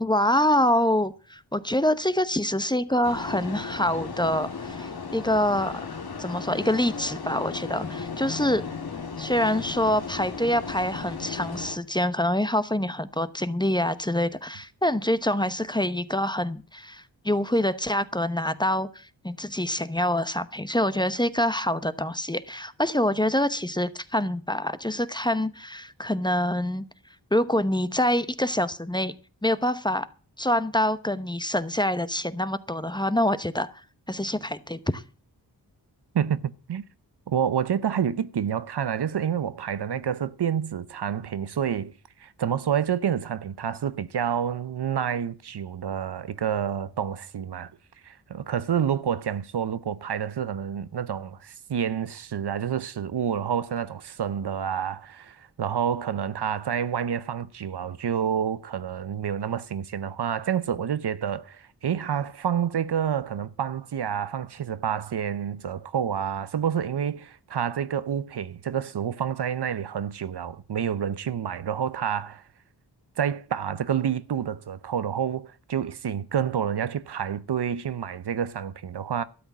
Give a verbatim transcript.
哇哦，我觉得这个其实是一个很好的一个怎么说一个例子吧。我觉得就是虽然说排队要排很长时间，可能会耗费你很多精力啊之类的，但你最终还是可以一个很优惠的价格拿到你自己想要的商品，所以我觉得是一个好的东西。而且我觉得这个其实看吧，就是看可能如果你在一个小时内没有办法赚到跟你省下来的钱那么多的话，那我觉得还是去排队吧。我我觉得还有一点要看啊，就是因为我排的那个是电子产品，所以怎么说呢？就是电子产品它是比较耐久的一个东西嘛。呃可是如果讲说，如果排的是可能那种鲜食啊，就是食物，然后是那种生的啊，然后可能它在外面放久啊，就可能没有那么新鲜的话，这样子我就觉得。诶，他放这个可能半价啊，放七十八先折扣啊，是不是因为他这个物品这个食物放在那里很久了，没有人去买，然后他再打这个力度的折扣，然后就吸引更多人要去排队去买这个商品的话，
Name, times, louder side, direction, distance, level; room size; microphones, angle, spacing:
voice 1, 0.0-5.9 6.2-8.6 9.2-26.8 27.3-29.1 29.4-30.1 30.4-33.7 34.1-35.0, left 1 dB, 10° left, 0.9 m, -26 dB
sound 1, 3.0-11.8, left 5 dB, 60° left, 2.0 m, -36 dB
voice 2, 36.1-36.8 37.3-41.9 42.2-47.7 48.0-72.4 73.2-79.2, right 8 dB, 65° right, 0.8 m, -28 dB
13.0 x 7.9 x 7.2 m
cardioid pair, 55°, 42 cm